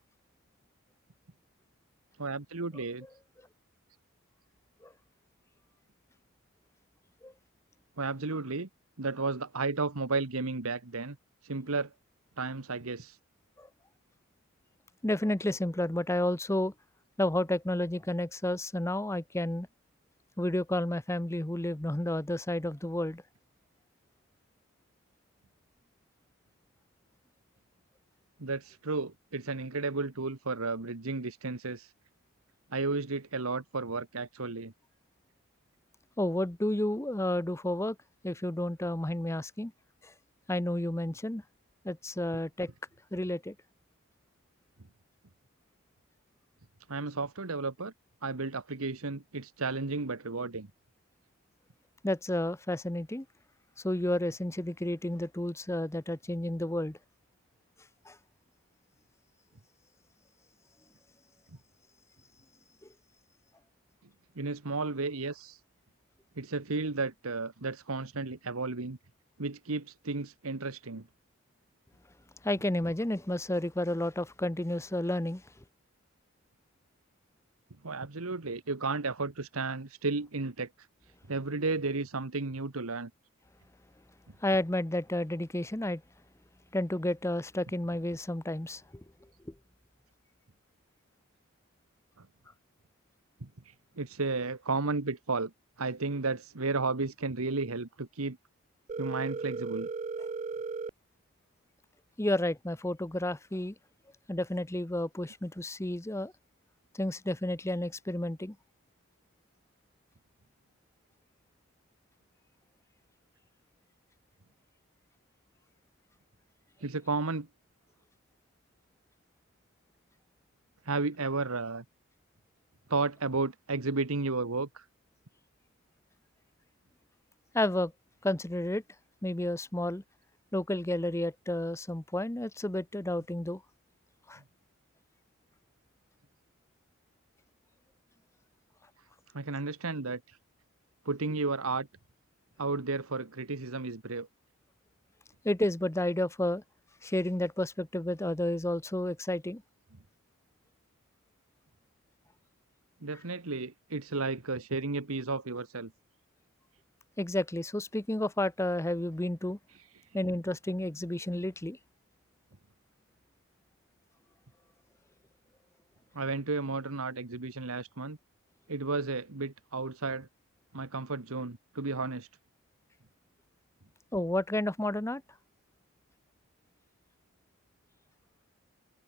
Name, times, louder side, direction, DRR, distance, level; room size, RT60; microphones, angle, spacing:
voice 1, 2.2-3.1 8.0-8.7 9.0-11.2 11.4-11.9 12.4-13.2 28.4-31.9 32.7-34.7 46.9-47.9 48.2-50.7 64.4-65.6 66.4-69.0 69.4-71.0 77.8-80.9 81.3-83.1 92.2-92.3 93.4-95.5 95.8-98.4 99.0-99.9 116.8-117.5 120.8-121.8 122.9-124.9 139.3-140.4 141.0-141.9 142.6-144.3 153.0-155.9 159.7-160.0 166.1-168.2 168.7-170.3 170.7-172.3, right 3 dB, 85° right, 1.4 m, -33 dB
voice 2, 15.0-16.7 17.2-19.7 20.4-23.2 36.2-38.0 38.2-39.7 40.0-40.1 40.5-41.4 41.8-42.7 43.1-43.5 52.0-53.3 53.8-57.0 58.0-58.2 72.4-75.4 84.4-86.0 86.7-89.0 102.2-103.7 104.3-106.3 106.9-108.6 127.5-127.9 128.2-128.8 129.2-130.0 130.5-133.6 134.3-134.4 145.4-146.6 147.0-149.6 157.2-159.6 160.1-161.8 174.1-175.2, left 1 dB, 15° left, 0.7 m, -31 dB
Telephone, 98.9-100.9, right 4 dB, 30° right, 0.3 m, -36 dB
open air
head